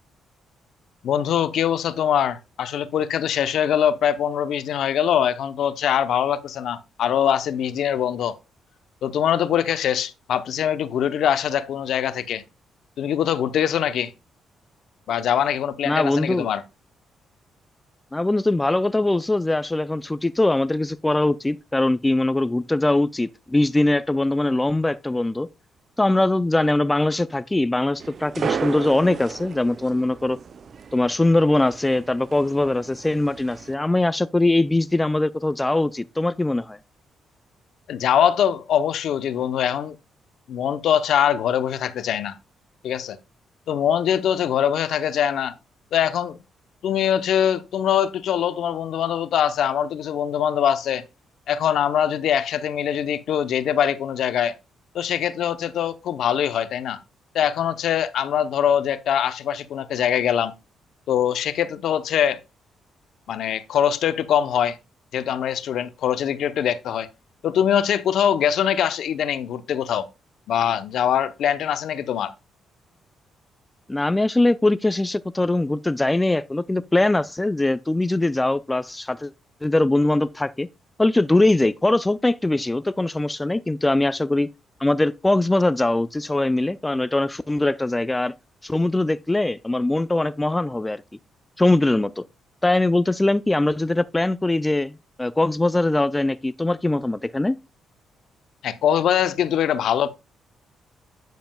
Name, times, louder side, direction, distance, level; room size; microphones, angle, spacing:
voice 1, 1.0-8.4 9.0-12.4 13.0-14.1 15.1-16.6 37.9-40.0 40.5-42.4 42.8-43.2 43.7-45.6 45.9-46.4 46.8-51.1 51.5-54.5 54.9-57.0 57.3-60.6 61.1-62.4 63.3-64.8 65.1-67.1 67.4-70.1 70.5-72.3 98.6-100.1, left 9 dB, 75° left, 0.7 m, -23 dB
voice 2, 15.8-16.5 18.1-25.5 26.0-30.4 30.9-36.8 73.9-79.3 79.6-80.7 81.0-84.5 84.8-88.3 88.6-91.0 91.6-92.2 92.6-97.6, left 2 dB, 15° left, 0.4 m, -21 dB
sound 1, 28.0-33.7, right 6 dB, 50° right, 0.5 m, -34 dB
9.1 x 7.4 x 2.3 m
cardioid pair, 105°, 0 cm